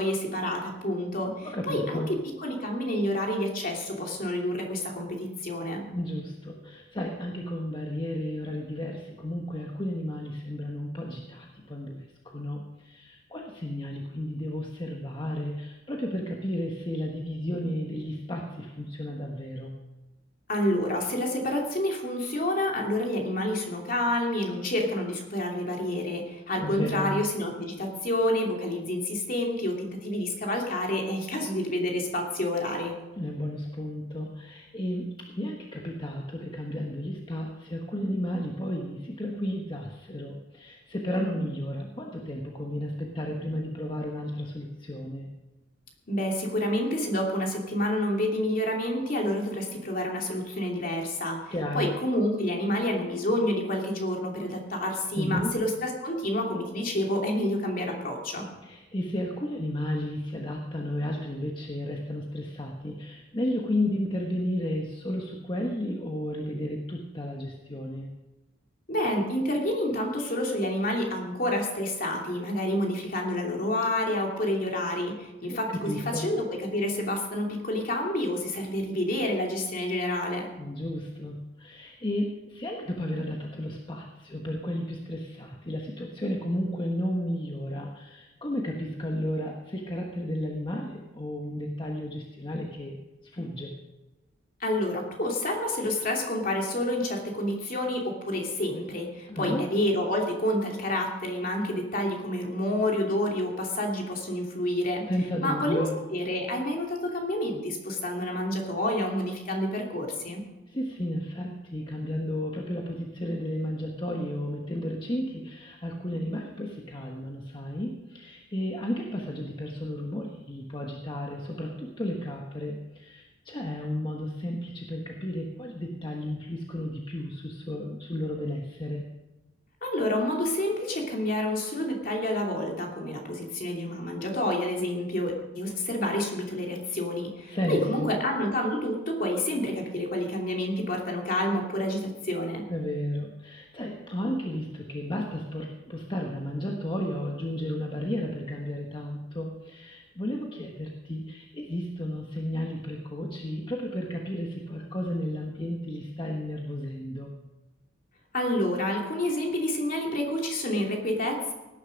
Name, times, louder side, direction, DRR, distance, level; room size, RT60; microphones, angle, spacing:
voice 1, 0.0-2.0 2.4-5.9 20.5-32.9 46.1-58.5 68.9-80.5 94.6-105.0 105.4-110.4 129.8-142.7 158.3-161.5, left 1 dB, 50° left, 0 dB, 2.8 m, -29 dB
voice 2, 1.4-2.1 5.9-19.7 26.6-27.1 33.2-45.3 51.5-51.9 55.2-55.6 58.6-68.1 75.4-75.6 75.9-76.3 80.6-92.9 93.2-93.7 99.3-99.6 105.1-105.9 110.7-129.0 137.5-138.1 142.7-157.3, left 1 dB, 25° left, 0 dB, 1.3 m, -33 dB
17.5 x 10.5 x 5.2 m, 1.1 s
head